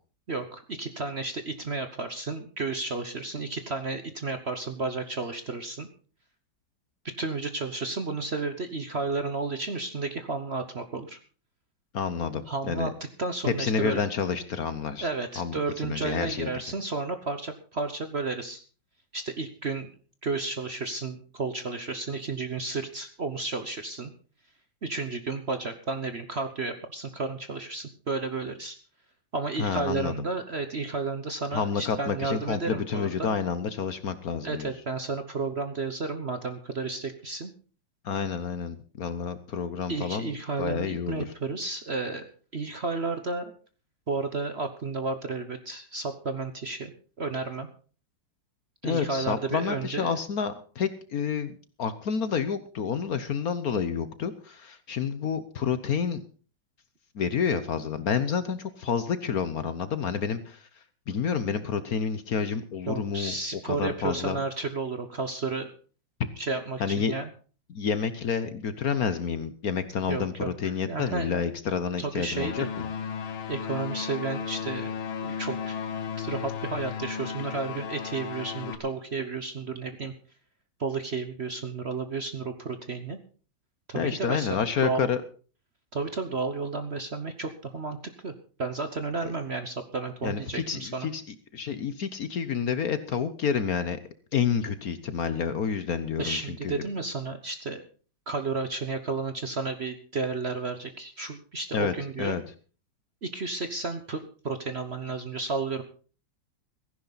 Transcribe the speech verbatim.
Yok. İki tane işte itme yaparsın. Göğüs çalıştırırsın. İki tane itme yaparsın. Bacak çalıştırırsın. Bütün vücut çalışırsın. Bunun sebebi de ilk ayların olduğu için üstündeki hamle atmak olur. Anladım. Hamle Yani attıktan sonra hepsini işte böyle birden çalıştır hamlar. evet Aldıktan dördüncü önce her ayına şeyi girersin. birden. Sonra parça parça böleriz. İşte ilk gün göğüs çalışırsın, kol çalışırsın. İkinci gün sırt, omuz çalışırsın. Üçüncü gün bacaktan ne bileyim kardiyo yaparsın, karın çalışırsın. Böyle böleriz. Ama ilk Ha, anladım. aylarında evet ilk aylarında sana Hamla işte ben katmak için yardım komple ederim bu bütün vücuda arada. aynı anda çalışmak lazım Evet evet diyorsun. ben sana programda yazarım madem bu kadar isteklisin. Aynen aynen. Vallahi program İlk, falan ilk bayağı aylarda iyi ilk ne olur. yaparız? Ee, ilk aylarda bu arada aklında vardır elbet supplement işi önermem. İlk Evet, aylarda bir supplement işi önce aslında pek e, aklımda da yoktu. Onu da şundan dolayı yoktu. Şimdi bu protein veriyor ya fazladan. Benim zaten çok fazla kilom var, anladın mı? Hani benim bilmiyorum, benim proteinimin ihtiyacım olur yok mu o spor kadar yapıyorsan fazla? her türlü olur o kasları şey yapmak Hani için ye- ya. yemekle götüremez miyim? Yemekten aldığım Yok yok. protein yetmez mi? Yani İlla ekstradan tabii ihtiyacım şeydir. olacak mı? Ekonomi seviyen işte çok rahat bir hayat yaşıyorsundur. Her gün et yiyebiliyorsundur, tavuk yiyebiliyorsundur, ne bileyim balık yiyebiliyorsundur, alabiliyorsundur o proteini. Ya Tabii ki de işte aynen beslen. aşağı Doğal, yukarı tabii tabii doğal yoldan beslenmek çok daha mantıklı. Ben zaten önermem yani supplement onu yani fix diyecektim sana. fix şey fix iki günde bir et tavuk yerim yani, en kötü ihtimalle. O yüzden E diyorum şimdi dedim çünkü. ya sana işte kalori açığını yakalaman için sana bir değerler verecek. Şu işte o Evet gün diyor evet. iki yüz seksen p protein alman lazım diyor sallıyorum.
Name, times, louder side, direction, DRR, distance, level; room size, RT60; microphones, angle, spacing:
voice 1, 0.3-5.9 7.2-11.2 12.5-12.9 13.2-14.0 15.0-18.6 19.1-19.9 20.2-24.1 24.8-28.8 29.3-33.4 34.4-37.5 39.9-42.2 42.5-43.5 44.1-46.9 47.2-47.7 48.8-50.1 62.9-65.7 66.4-67.3 70.1-71.3 72.0-72.7 73.5-74.9 75.2-75.8 76.2-80.1 80.8-83.2 83.9-85.1 85.9-88.3 88.6-91.1 96.2-97.8 98.3-102.4 103.2-105.8, right 3 dB, 40° right, 8 dB, 1.1 m, -32 dB
voice 2, 11.9-12.9 13.5-15.1 15.4-16.5 29.6-30.2 31.5-34.7 38.0-40.3 40.6-41.3 48.8-56.2 57.1-60.7 61.1-64.4 66.2-66.3 66.8-67.1 67.7-72.9 83.9-85.2 89.2-89.3 90.2-94.0 94.3-96.8 101.7-102.4, left 6 dB, 55° left, 12 dB, 1.2 m, -29 dB
sound 1, 72.3-78.8, left 7 dB, 90° left, 1.9 m, -34 dB
16.5 x 14.5 x 4.1 m, 0.39 s
omnidirectional pair, 2.1 m